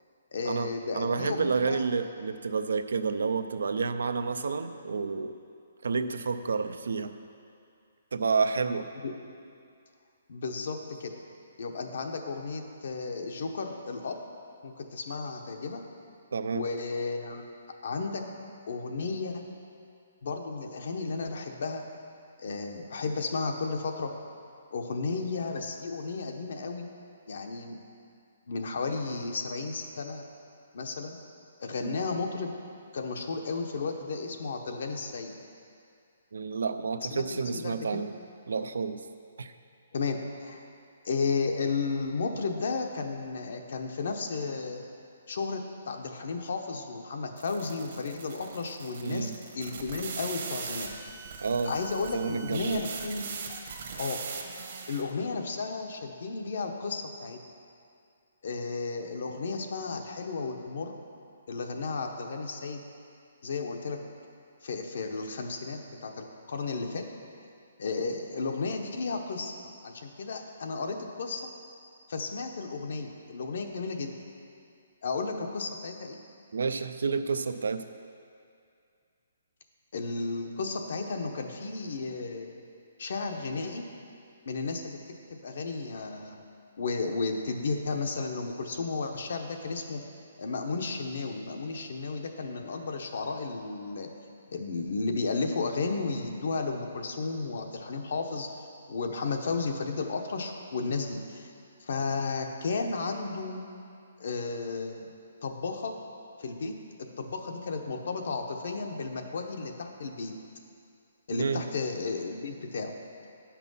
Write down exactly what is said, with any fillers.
انا آه، انا بحب لأنهم الاغاني اللي, لا. اللي بتبقى زي كده، اللي هو بتبقى ليها معنى مثلا وخليك تفكر فيها، تبقى حلوة. بالظبط كده. يبقى انت عندك اغنيه آه، جوكر الاب، ممكن تسمعها هتعجبك. تمام. وعندك اغنيه برضو من الاغاني اللي انا بحبها، آه، بحب اسمعها كل فتره. اغنيه، بس دي اغنيه قديمه قوي، يعني من حوالي سبعين سنه مثلا. غناها مطرب كان مشهور قوي في الوقت ده، اسمه عبد الغني السيد. لا، ما سمعت اعتقدش اني الاسم ده سمعت قبل كده؟ عنه. لا خالص. تمام. آه، المطرب ده كان كان في نفس شهرة عبد الحليم حافظ ومحمد فوزي وفريد الأطرش والناس مم. الجمال قوي بتوع زمان. اه، عايز اقول لك زمان الأغنية الجميل. نفسها، اه الأغنية نفسها شدني ليها القصة بتاعتها. آه، الأغنية اسمها الحلوة والمر، اللي غناها عبد الغني السيد زي ما قلت لك في في الخمسينات بتاعت القرن اللي فات. آه، الأغنية دي ليها قصة، علشان كده أنا قريت القصة فسمعت الأغنية. الأغنية جميلة جدا. أقول لك القصة بتاعتها إيه؟ ماشي، احكي لي القصة بتاعتها. القصة بتاعتها إنه كان في آه، شاعر غنائي من الناس اللي بتكتب أغاني آه، و- وتديها مثلا لأم كلثوم. هو الشاعر ده كان اسمه مأمون الشناوي. مأمون الشناوي ده كان من أكبر الشعراء ال- اللي بيألفوا أغاني ويدوها لأم كلثوم وعبد الحليم حافظ ومحمد فوزي وفريد الأطرش والناس دي. فكان عنده آه، طباخة في البيت. الطباخة دي كانت مرتبطة عاطفيا بالمكواجي اللي تحت البيت، اللي تحت مم. آه، البيت بتاعه.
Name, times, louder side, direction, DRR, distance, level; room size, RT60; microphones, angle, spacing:
voice 1, 0.3-1.8 9.0-9.1 10.3-11.1 11.6-14.2 14.6-15.8 16.5-17.4 17.8-18.2 18.7-19.4 20.2-21.8 22.4-24.1 24.7-26.9 27.3-27.8 28.5-30.2 30.7-31.2 31.6-32.5 32.9-35.4 37.0-38.0 39.9-40.7 41.0-44.8 45.3-50.9 51.6-53.3 54.0-54.2 54.9-57.4 58.4-61.0 61.5-62.8 63.4-64.0 64.6-67.0 67.8-69.5 69.8-71.5 72.1-74.1 75.0-76.2 79.9-82.5 83.0-83.8 84.4-85.0 85.3-86.4 86.8-90.0 90.4-94.1 94.5-98.5 98.9-101.5 101.8-103.6 104.2-105.1 105.4-105.9 106.4-106.7 107.0-110.3 111.3-112.9, left 4 dB, 60° left, 4 dB, 0.9 m, -33 dB
voice 2, 0.9-5.3 5.8-7.2 8.1-8.9 16.3-16.7 31.8-32.0 36.3-38.1 38.5-39.0 39.4-39.5 49.0-49.3 51.4-51.7 52.1-52.8 76.5-77.9 111.3-111.6, right 5 dB, 85° right, 9 dB, 0.5 m, -30 dB
sound 1, 47.4-55.1, right 5 dB, 50° right, 1.0 m, -40 dB
9.1 x 5.9 x 5.5 m, 2.4 s
hypercardioid pair, 165°, 0 cm